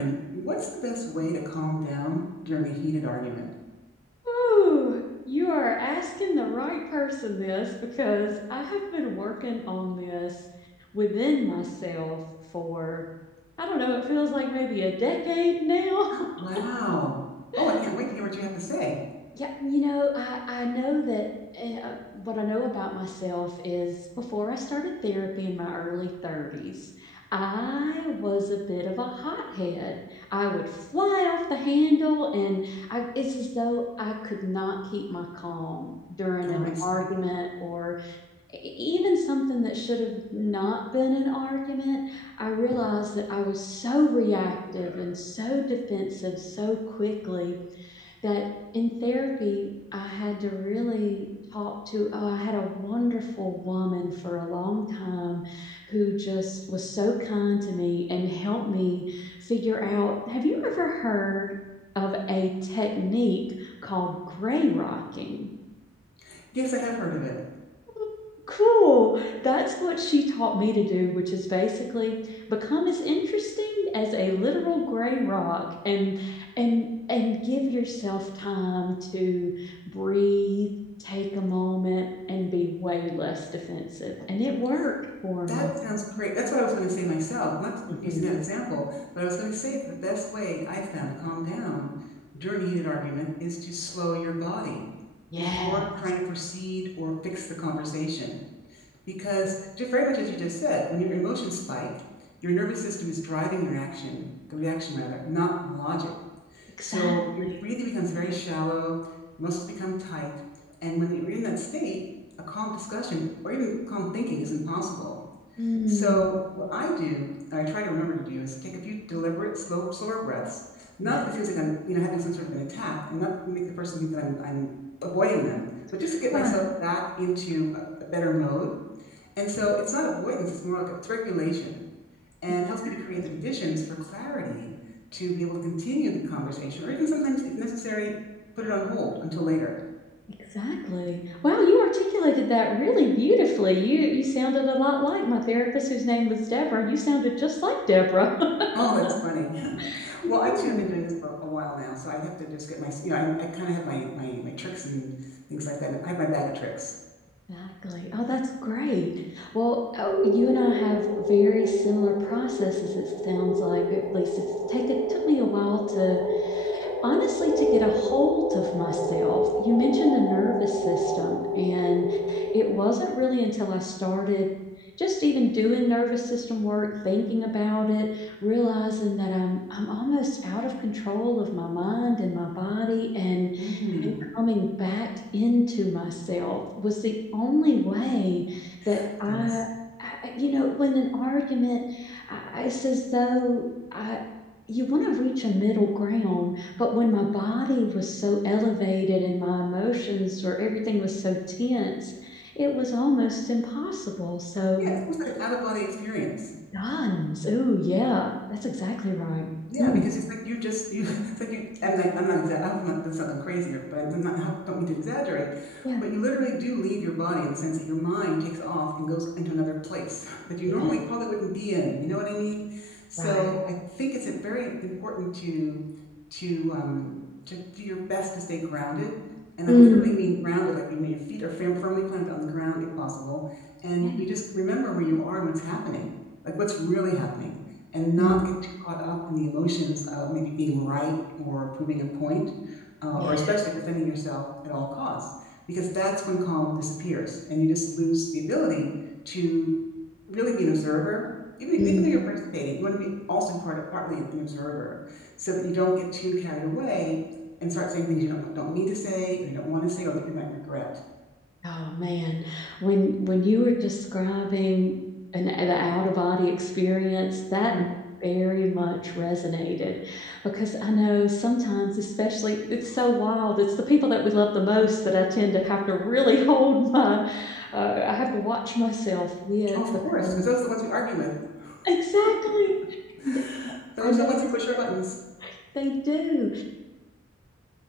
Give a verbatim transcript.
What's the best way to calm down during a heated argument? Ooh, you are asking the right person this because I have been working on this within myself for, I don't know, it feels like maybe a decade now. Wow. Oh, I can't wait to hear what you have to say. Yeah, you know, I, I know that uh, what I know about myself is before I started therapy in my early thirties, I was a bit of a hothead. I would fly off the handle, and I, it's as though I could not keep my calm during Oh, I an see. argument or e- even something that should have not been an argument. I realized that I was so reactive and so defensive so quickly that in therapy, I had to really talk to, oh, I had a wonderful woman for a long time who just was so kind to me and helped me figure out. Have you ever heard of a technique called gray rocking? Yes, I have heard of it. Cool. That's what she taught me to do, which is basically become as interesting as a literal gray rock and and and give yourself time to breathe, take a moment, and be way less defensive. And it worked for me. That sounds great. That's what I was going to say myself, not using that Mhm. example, but I was going to say the best way I found to calm down during a heated argument is to slow your body before trying Yes. to proceed or fix the conversation. Because, just very much as you just said, when your emotions spike, your nervous system is driving your action, the reaction rather, not logic. So your Exactly. breathing becomes very shallow, muscles become tight, and when you're in that state, a calm discussion or even calm thinking is impossible. Mm. So what I do, and I try to remember to do, is take a few deliberate, slow, slower breaths. Not Yeah. because like I'm, you know, having some sort of an attack, and not to make the person think that I'm, I'm avoiding them, but just to get Right. myself back into a, a better mode. And so it's not avoidance; it's more like it's regulation, and it helps me to create the Exactly. conditions for clarity to be able to continue the conversation, or even sometimes, if necessary, put it on hold until later. Exactly. Wow, you articulated that really beautifully. You you sounded a lot like my therapist whose name was Deborah. You sounded just like Oh, that's Deborah. funny. Well, I too have been Yeah. doing this for a while now, so I have to just get my, you know, I, I kind of have my, my, my tricks and things like that. I have my bag of tricks. Exactly. Oh, that's great. Well, oh, you and I have very similar processes, it sounds like. At least it's take, it took me a while to honestly to get a hold of myself. You mentioned the nervous system, and it wasn't really until I started just even doing nervous system work, thinking about it, realizing that I'm I'm almost out of control of my mind and my body and and Hmm. coming back into myself was the only way that I, Yes. I you know, when an argument, I, it's as though I you want to reach a middle ground, but when my body was so elevated and my emotions or everything was so tense, it was almost impossible. Yeah, it's So, almost like an out-of-body experience. guns. Oh, yeah, that's exactly right. Yeah, Mm. because it's like you just you. It's like you. I'm not. I'm not. exa- I'm not. That's something crazy, but I'm not. I don't mean to exaggerate. Yeah, But you literally do leave your body in the sense that your mind takes off and goes into another place that you yeah, normally probably wouldn't be in. You know what I mean? right. So I think it's a very important to to um to do your best to stay grounded. And I literally Mm. mean grounded, like you mean your feet are firm, firmly planted on the ground if possible, and you Yeah. just remember where you are and what's happening, like what's really happening, and not Mm. get too caught up in the emotions of maybe being right or proving a point, uh, or Yeah. especially defending yourself at all costs, because that's when calm disappears and you just lose the ability to really be an observer. Even, even though you're Mm. participating, you want to be also part of partly an observer, so that you don't get too carried away and start saying things you don't, don't need to say, or you don't want to say, or that you might regret. Oh man, when when you were describing an the out of body experience, that Mhm. very much resonated because I know sometimes, especially, it's so wild. It's the people that we love the most that I tend to have to really hold my. Uh, I have to watch myself with Of course, because because those are the ones we argue with. exactly. I Those are the ones who know push our buttons. they do.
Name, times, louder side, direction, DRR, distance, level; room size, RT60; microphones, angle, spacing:
voice 1, 0.0-3.5 16.1-17.2 17.6-19.0 36.5-36.7 44.8-45.0 66.3-67.4 85.5-91.9 92.3-94.8 95.5-98.4 99.1-101.9 102.4-106.1 106.6-109.0 109.4-110.3 110.8-112.0 112.5-115.2 115.9-120.4 120.8-124.7 125.0-125.7 126.0-127.8 128.1-128.7 129.4-131.8 132.4-134.7 135.1-138.1 138.6-139.8 148.7-155.1 155.5-156.9 183.6-184.2 188.9-189.5 204.8-205.0 205.4-206.3 209.7-210.1 210.5-225.8 226.3-227.2 227.5-229.2 229.6-233.4 233.8-236.1 236.4-237.6 237.9-238.4 238.8-245.2 245.7-248.9 249.3-249.7 250.3-251.2 251.6-257.2 257.6-260.9 267.6-267.9 279.7-281.3 281.6-281.8 283.2-285.1, equal, 55° left, 1 dB, 0.8 m, -28 dB
voice 2, 4.2-10.3 10.9-12.2 12.5-13.0 13.6-16.3 16.5-16.8 17.5-17.7 19.4-21.3 21.5-38.2 38.6-48.5 48.7-51.3 51.5-61.5 62.0-65.5 68.0-68.1 68.5-80.7 81.0-84.9 85.2-85.7 87.9-88.3 95.3-95.8 106.8-107.5 115.6-116.3 121.0-121.2 126.3-126.5 132.8-133.3 140.5-148.9 149.8-150.9 157.5-164.4 164.7-174.5 175.0-189.7 190.0-193.7 193.9-194.2 194.7-204.9 206.7-209.5 209.8-210.1 215.8-216.0 220.8-220.9 223.2-223.5 229.7-230.1 234.0-234.3 238.2-238.4 243.1-243.4 251.8-252.1 261.6-264.9 265.3-267.8 268.2-279.8 280.2-280.5 281.8-282.7 283.2-283.7 284.0-284.3 285.4-286.6, left 2 dB, 20° left, 3 dB, 0.4 m, -26 dB
sound 1, 160.0-172.7, left 1 dB, 10° right, 0.9 m, -27 dB
4.6 x 3.5 x 3.1 m, 1.1 s
head